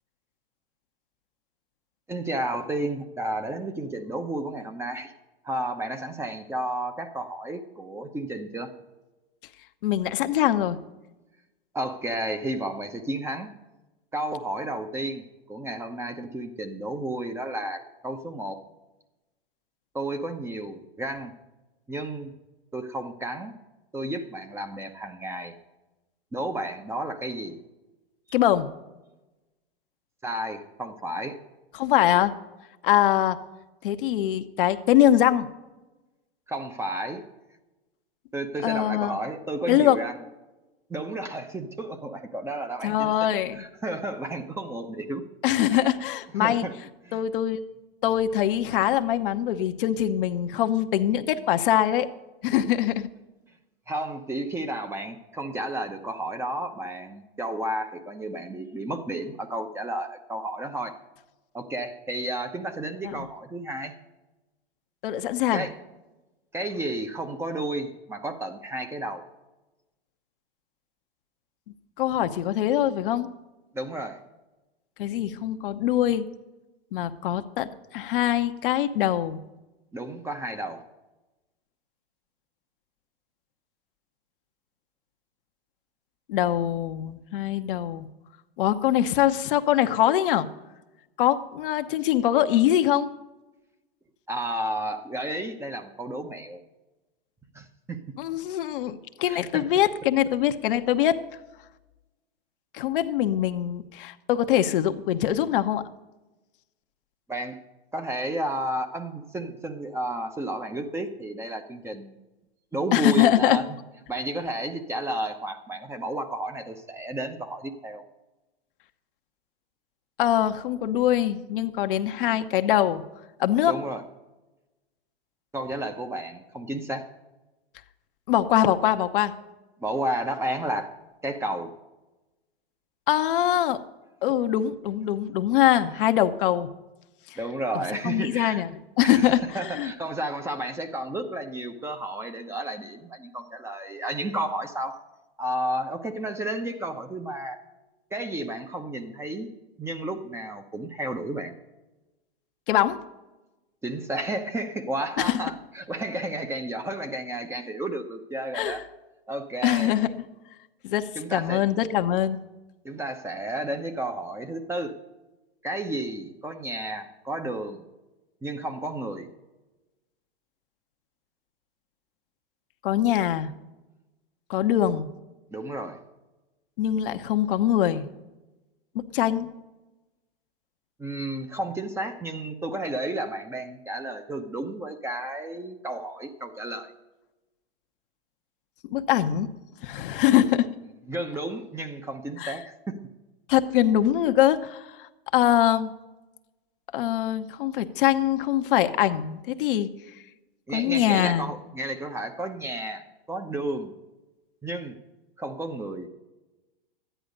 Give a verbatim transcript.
Xin chào Tiên, à, đã đến với chương trình đố vui của ngày hôm nay. À, bạn đã sẵn sàng cho các câu hỏi của chương trình chưa? Mình đã sẵn sàng rồi. Ok, hy vọng bạn sẽ chiến thắng. Câu hỏi đầu tiên của ngày hôm nay trong chương trình đố vui đó là câu số một. Tôi có nhiều răng nhưng tôi không cắn, tôi giúp bạn làm đẹp hàng ngày. Đố bạn đó là cái gì? Cái bờm. Sai, không phải. Không phải à? À, thế thì cái cái niềng răng. Không phải. Tôi, tôi sẽ đọc lại câu Ờ, hỏi. Tôi có cái nhiều lược. răng. Đúng rồi, xin chúc mừng bạn, còn đó là đáp án chính xác. Trời. Bạn có một điểm. May. Tôi tôi tôi thấy khá là may mắn bởi vì chương trình mình không tính những kết quả sai đấy. Không, chỉ khi nào bạn không trả lời được câu hỏi đó, bạn cho qua thì coi như bạn bị bị mất điểm ở câu trả lời câu hỏi đó thôi. Ok, thì uh, chúng ta sẽ đến với câu hỏi thứ hai. Tôi đã sẵn sàng. Cái, cái gì không có đuôi mà có tận hai cái đầu? Câu hỏi chỉ có thế thôi phải không? Đúng rồi. Cái gì không có đuôi mà có tận hai cái đầu? Đúng, có hai đầu. Đầu, hai đầu. Ủa, câu này sao sao câu này khó thế nhở? Có uh, chương trình có gợi ý gì không? À, gợi ý, đây là một câu đố mẹo. Cái này tôi biết, cái này tôi biết, cái này tôi biết. Không biết mình mình tôi có thể sử dụng quyền trợ giúp nào không ạ? Bạn có thể uh, âm xin xin uh, xin lỗi bạn, rất tiếc thì đây là chương trình đố vui. Bạn chỉ có thể trả lời hoặc bạn có thể bỏ qua câu hỏi này, tôi sẽ đến câu hỏi tiếp theo. Ờ, không có đuôi nhưng có đến hai cái đầu. Ấm nước. Đúng rồi. Câu trả lời của bạn không chính xác. Bỏ qua, bỏ qua, bỏ qua. Bỏ qua, đáp án là cái cầu. À, ừ đúng, đúng, đúng, đúng ha. Hai đầu cầu. Đúng rồi. Ủa, sao không nghĩ ra nhỉ? Không sao, không sao, bạn sẽ còn rất là nhiều cơ hội để gỡ lại điểm ở những câu trả lời, ở những câu hỏi sau. Uh, ok, chúng ta sẽ đến với câu hỏi thứ ba. Cái gì bạn không nhìn thấy nhưng lúc nào cũng theo đuổi bạn? Cái bóng. Chính xác. Wow. Bạn càng ngày càng giỏi, bạn càng ngày càng hiểu được luật chơi rồi đó. Ok. Rất chúng cảm sẽ, ơn, rất cảm ơn. Chúng ta sẽ đến với câu hỏi thứ tư. Cái gì có nhà, có đường nhưng không có người? Có nhà, có đường. Đúng rồi. Nhưng lại không có người. Bức tranh. Uhm, không chính xác, nhưng tôi có thể gợi ý là bạn đang trả lời thường đúng với cái câu hỏi, câu trả lời. Bức ảnh. Gần đúng nhưng không chính xác. Thật gần đúng rồi cơ. À, à, không phải tranh, không phải ảnh. Thế thì có nghe, nhà nghe, câu, nghe là câu hỏi có nhà, có đường nhưng không có người.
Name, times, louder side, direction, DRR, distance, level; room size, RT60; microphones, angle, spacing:
voice 1, 2.1-5.1 5.4-8.7 11.7-13.5 14.1-18.6 19.9-21.3 21.9-22.3 22.7-23.5 23.9-25.5 26.3-27.6 30.2-31.4 36.5-37.2 38.3-40.2 40.9-43.1 43.5-45.3 45.7-45.9 46.3-46.7 47.0-47.2 53.9-61.0 61.5-63.9 65.5-65.7 66.5-69.2 73.7-74.2 79.9-80.8 94.3-96.6 97.5-98.0 99.3-99.6 107.3-107.6 107.9-112.2 112.7-113.6 114.1-118.0 123.7-124.0 125.5-127.0 129.8-130.9 131.2-131.7 137.4-138.6 139.0-145.0 145.4-147.6 148.1-149.5 149.8-151.6 153.8-158.8 159.3-159.9 161.1-161.7 162.8-164.9 165.6-167.8 168.4-169.3 175.5-176.0 181.0-186.9 191.1-193.0 200.7-203.9 204.6-205.0 205.4-206.1, right 1 dB, 10° right, 6 dB, 0.8 m, -32 dB
voice 2, 9.8-10.8 28.3-28.7 31.8-32.3 32.8-33.4 33.8-35.5 38.6-39.2 39.7-40.0 42.8-43.6 45.4-46.7 47.1-47.6 48.0-52.1 52.4-53.1 63.0-63.2 65.0-65.7 72.0-73.3 75.0-76.3 76.9-79.4 86.3-88.1 88.6-90.5 91.2-93.1 98.2-101.2 102.7-105.9 112.9-113.6 120.2-123.0 123.4-123.7 128.3-129.3 133.1-133.8 134.2-136.7 137.3-137.4 138.0-138.7 139.0-139.9 152.7-153.0 155.2-155.4 158.5-158.8 159.6-160.1 160.8-162.4 172.8-173.5 174.5-175.1 176.8-178.1 178.9-179.5 188.9-189.5 189.8-190.7 192.4-192.5 193.5-195.9 196.9-199.9 200.7-201.5, left 12 dB, 60° left, 8 dB, 0.8 m, -23 dB
13.0 x 10.0 x 5.2 m, 1.1 s
hypercardioid pair, 120°, 31 cm